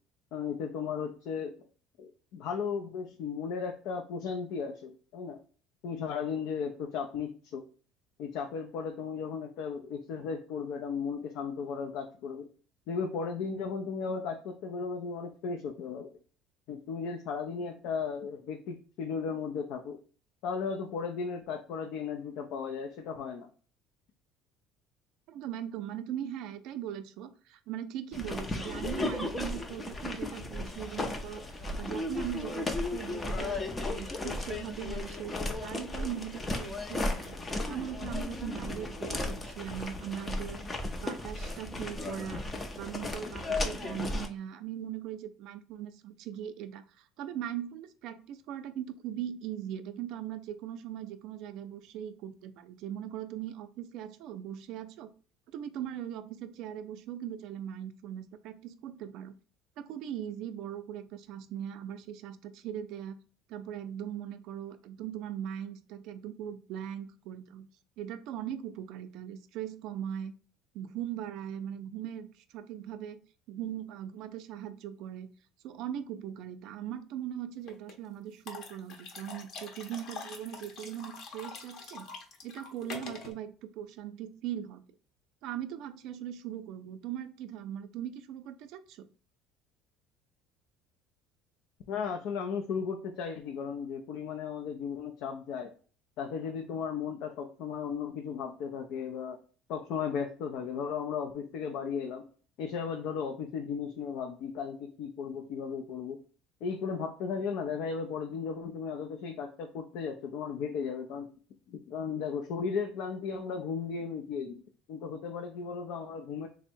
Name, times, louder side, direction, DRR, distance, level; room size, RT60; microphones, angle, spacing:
voice 1, 0.3-1.5 2.0-5.4 5.8-7.6 8.2-12.5 12.9-16.1 16.7-20.0 20.4-23.5 91.9-95.7 96.2-99.4 99.7-102.2 102.6-106.2 106.6-111.3 111.7-114.6 114.9-116.5, left 6 dB, 65° left, 3 dB, 0.5 m, -35 dB
voice 2, 25.3-33.6 33.9-35.3 35.6-40.6 41.0-42.4 42.7-55.1 55.5-59.4 59.8-63.2 63.5-67.7 68.0-70.3 70.7-73.2 73.5-75.3 75.6-82.1 82.4-84.8 85.4-89.1, right 10 dB, 65° right, 10 dB, 0.4 m, -40 dB
sound 1, 28.1-44.3, left 2 dB, 15° left, 0.5 m, -35 dB
sound 2, 77.7-77.9 78.5-83.3, left 4 dB, 50° left, 0.9 m, -44 dB
3.5 x 2.0 x 4.3 m, 0.40 s
cardioid pair, 140°, 0 cm